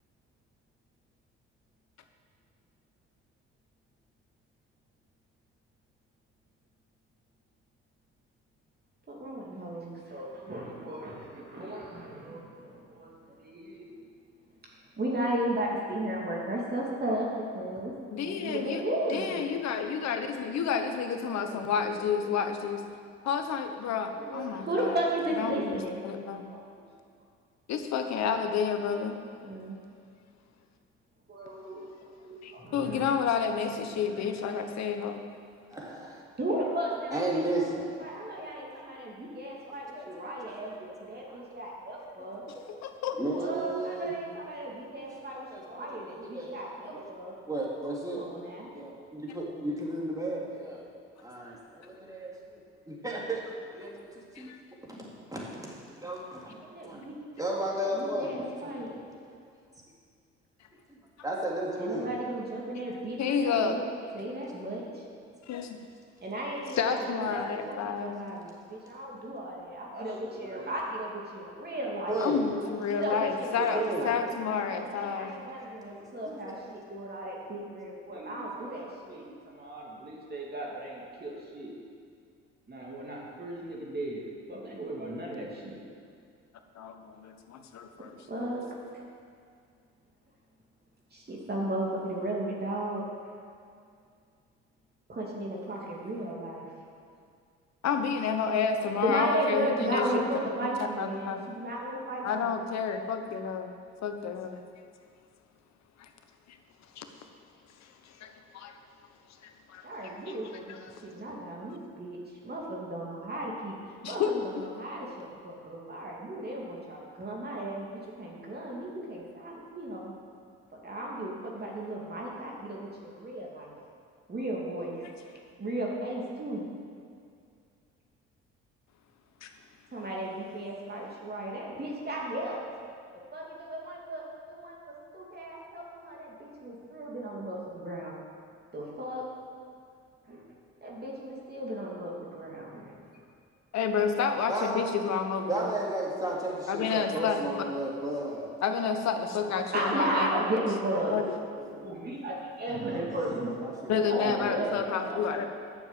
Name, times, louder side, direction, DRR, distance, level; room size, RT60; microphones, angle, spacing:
voice 1, 9.1-13.9 15.0-17.3 17.5-17.9 18.2-19.5 20.2-20.3 21.3-22.3 24.1-26.0 26.5-26.7 29.4-29.8 31.3-33.1 34.1-34.2 36.4-42.4 43.1-47.3 48.1-48.7 56.7-57.1 57.8-58.9 61.8-63.9 64.1-65.0 66.2-72.2 72.6-81.7 82.7-85.8 88.3-88.6 91.1-93.4 95.1-96.7 99.0-102.5 109.8-110.8 111.0-113.7 114.0-120.1 120.7-123.7 124.3-124.9 125.6-126.6 129.9-132.6 133.3-138.1 138.7-139.2 140.2-140.4 140.8-143.2 149.7-151.1 151.8-153.6 154.1-155.5, right 1 dB, 30° right, -3 dB, 2.9 m, -35 dB
voice 2, 18.1-18.8 19.1-22.8 23.2-25.0 25.4-25.8 26.0-26.4 27.7-29.2 32.4-35.2 42.8-43.2 54.3-54.6 63.2-63.8 65.5-65.8 66.7-68.3 72.2-75.4 86.7-88.1 88.4-88.5 97.8-100.3 101.0-101.4 102.2-103.7 104.0-104.6 106.0-106.1 106.5-106.6 106.9-107.0 107.8-108.7 109.4-109.8 110.5-110.8 114.0-114.6 129.4-129.5 143.7-145.7 146.7-147.4 148.6-150.3 151.1-151.4 153.9-155.5, left 6 dB, 60° left, 6 dB, 1.2 m, -30 dB
voice 3, 35.7-36.2 37.1-37.8 39.9-40.8 41.3-41.4 42.3-42.4 43.2-44.1 45.5-46.6 46.9-47.0 47.4-48.2 48.7-50.9 51.2-52.6 52.9-54.1 54.4-54.5 55.0-57.0 57.4-59.0 61.2-62.1 72.1-72.4 73.6-74.1 75.6-76.6 144.5-144.8 145.5-148.5 151.6-151.9 152.9-154.7, right 1 dB, 10° right, -4 dB, 3.3 m, -34 dB
10.0 x 6.9 x 7.5 m, 2.3 s
hypercardioid pair, 60°, 31 cm